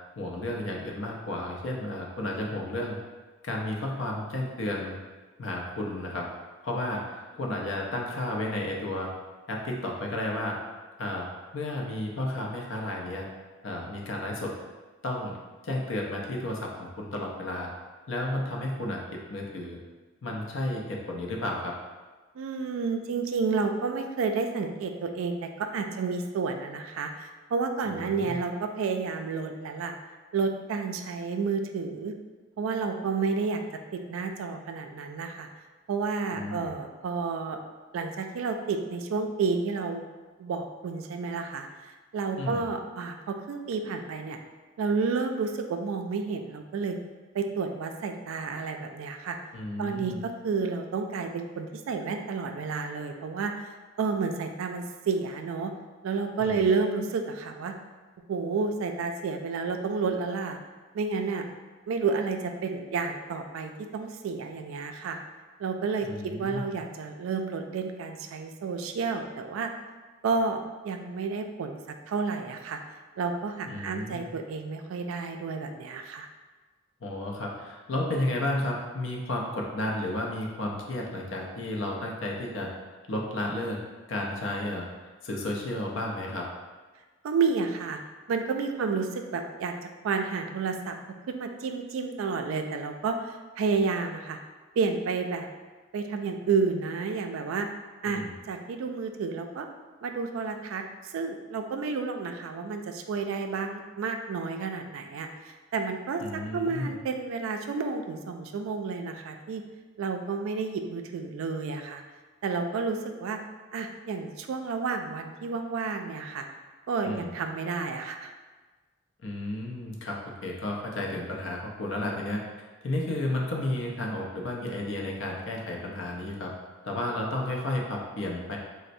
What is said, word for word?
ห่วงเรื่องอย่างอื่นมากกว่า เช่น เอ่อ คุณอาจจะห่วงเรื่องการมีข้อความแจ้งเตือนมาหาคุณนะครับ เพราะว่าคุณอาจจะตั้งค่าไว้ในตัวแอป TikTok ไว้ก็ได้ว่า อ่า เมื่อมีพ่อค้าแม่ค้ารายเนี้ย เอ่อ มีการไลฟ์สด ต้องแจ้งเตือนมาที่โทรศัพท์ของคุณตลอดเวลา แล้วมันทำให้คุณน่ะติดมือถือ มันใช่เหตุผลนี้หรือเปล่าครับ? อืม จริง ๆ เราก็ไม่เคยได้สังเกตตัวเอง แต่ก็อาจจะมีส่วนอะนะคะ เพราะว่าก่ออนหน้าเนี้ย เราืม ก็พยายามลดแล้วล่ะ ลดการใช้มือถือ เพราะว่าเราก็ไม่ได้อยากจะติดหน้าจอขนาดนั้นน่ะค่ะ เพราะว่า อืเอ่อ ม พอหลังจากที่เราติดในช่วงปีที่เราบอกคุณใช่ไหมล่ะคะ เราก็ อืม อ่า พอครึ่งปีผ่านไปเนี่ย เราเริ่มรู้สึกว่ามองไม่เห็น เราก็เลยไปตรวจวัดสายตา อะไรแบบเนี้ยค่ะ อืตอนนี้ก็ม คือเราต้องกลายเป็นคนที่ใส่แว่นตลอดเวลาเลย เพราะว่า เออ เหมือนสายตามันเสียเนาะ แล้วเราก็เลยเริ่มอืม รู้สึกอะค่ะว่า โอ้โฮ สายตาเสียไปแล้ว เราต้องลดแล้วล่ะ ไม่งั้นน่ะ ไม่รู้อะไรจะเป็นอย่างต่อไปที่ต้องเสีย อย่างเงี้ยค่ะ เราก็เลยอืคิดว่า เราม อยากจะเริ่มลดเล่นการใช้ Social แต่ว่าก็ยังไม่ได้ผลสักเท่าไรอะค่ะ เราก็หักอืห้ามใจตัวเอม งไม่ค่อยได้ด้วย แบบเนี้ยค่ะ อ๋อ ครับ แล้วเป็นยังไงบ้างครับ มีความกดดัน หรือว่ามีความเครียดหลังจากที่เราตั้งใจที่จะลด ละเลิกการใช้ เอ่อ สื่อ Social บ้างไหมครับ? ก็มีอะค่ะ มันก็มีความรู้สึกแบบอยากจะควานหาโทรศัพท์ พกขึ้นมาจิ้ม ๆ ตลอดเลย แต่เราก็พยายามอะค่ะ เปลี่ยนไปแบบไปทำอย่างอื่นนะ อย่างแบบว่า ออืะ ม จากที่ดูมือถือ เราก็มาดูโทรทัศน์ ซึ่งเราก็ไม่รู้หรอกนะคะว่า มันจะช่วยได้บ้าง มากน้อยขนาดไหนอะ แต่มันก็อืสักประมาณเปม ็นเวลาชั่วโมงถึง สอง ชั่วโมงเลยนะคะ ที่เราก็ไม่ได้หยิบมือถือเลยอะค่ะ แต่เราก็รู้สึกว่า อะ อย่างช่วงระหว่างวันที่ว่าง ๆ เนี่ยค่ะ ก็ยังทอืม ำไม่ได้อะค่ะ อืม ครับ โอเค ก็เข้าใจถึงปัญหาของคุณแล้วแหละทีเนี้ย ทีนี้คือมันก็มีทางออก หรือว่ามีไอเดียในการแก้ไขปัญหานี้ครับ แต่ว่าเราต้องค่อย ๆ ปรับเปลี่ยนไป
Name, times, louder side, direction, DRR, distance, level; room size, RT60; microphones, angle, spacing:
voice 1, 0.2-3.0 3.4-5.0 5.4-6.3 6.6-9.1 9.5-10.6 11.0-13.3 13.6-14.6 15.0-15.4 15.6-17.7 18.1-19.0 19.3-19.8 20.2-21.7 27.9-28.4 36.3-36.7 42.4-42.6 49.5-50.2 56.4-56.6 66.0-66.7 73.6-74.3 77.0-82.7 83.1-83.8 84.1-86.5 98.0-98.3 106.2-106.9 117.0-117.2 119.2-122.4 122.8-126.5 126.8-128.6, left 1 dB, 70° left, 0 dB, 0.5 m, -32 dB
voice 2, 22.3-30.0 30.3-32.1 32.6-33.6 33.9-35.5 35.9-37.6 37.9-40.0 40.4-44.4 44.8-47.0 47.3-49.4 49.8-53.7 54.0-55.7 56.0-57.7 58.3-60.6 60.9-61.5 61.9-65.2 65.6-69.7 70.2-71.8 72.1-72.8 73.2-76.3 87.2-88.0 88.3-89.7 90.0-94.4 94.8-95.5 95.9-97.7 98.0-99.7 100.0-109.6 110.0-112.0 112.4-113.4 113.7-116.5 116.9-118.3, right 4 dB, 85° right, 5 dB, 0.3 m, -30 dB
4.1 x 2.0 x 2.5 m, 1.3 s
head